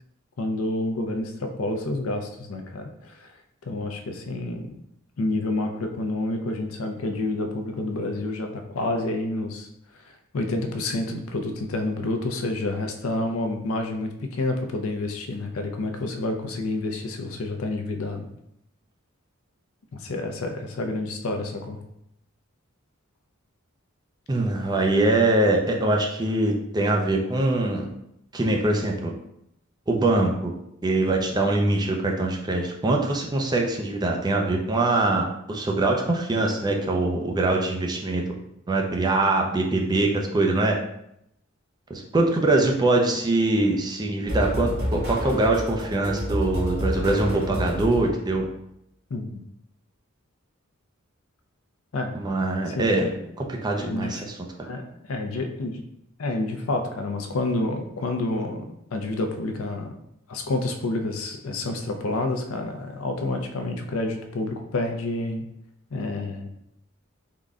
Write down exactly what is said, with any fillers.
quando o governo extrapola os seus gastos, né, cara? Então, acho que, assim, em nível macroeconômico, a gente sabe que a dívida pública do Brasil já está quase aí nos oitenta por cento do produto interno bruto, ou seja, resta uma margem muito pequena para poder investir, né, cara? E como é que você vai conseguir investir se você já está endividado? Essa, é- essa, essa é a grande história, sacou? Não, aí é, é- eu acho que tem a ver com que nem, por exemplo, o banco, ele vai te dar um limite do cartão de crédito. Quanto você consegue se endividar? Tem a ver com a, o seu grau de confiança, né? Que é o, o grau de investimento. Não é aquele A, B, B, B, que as coisas, não é? Quanto que o Brasil pode se, se endividar? Quanto, qual qual que é o grau de confiança do, do Brasil? O Brasil é um bom pagador, entendeu? Hum. É, Mas sim. é complicado demais esse assunto, cara. É, é, de, de- é, de fato, cara, mas quando, quando a dívida pública, as contas públicas eh, são extrapoladas, cara, automaticamente o crédito público perde,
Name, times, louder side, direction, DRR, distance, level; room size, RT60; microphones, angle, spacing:
voice 1, 0.4-3.3 3.7-4.7 5.2-9.7 9.9-10.0 10.3-18.3 19.9-21.8 49.1-49.4 51.9-52.1 52.7-53.1 53.8-54.2 54.6-55.8 56.2-58.6 58.9-59.9 60.3-65.4 65.9-66.5, left 2 dB, 75° left, 4 dB, 0.5 m, -29 dB
voice 2, 24.3-27.9 28.3-29.1 29.9-30.5 30.8-38.2 38.7-40.8 41.9-48.5 52.1-53.1 53.4-54.2, right 2 dB, 20° right, 1 dB, 0.4 m, -23 dB
sound 1, 44.3-48.4, equal, 50° right, 1.3 m, -29 dB
3.7 x 2.1 x 3.6 m, 0.77 s
head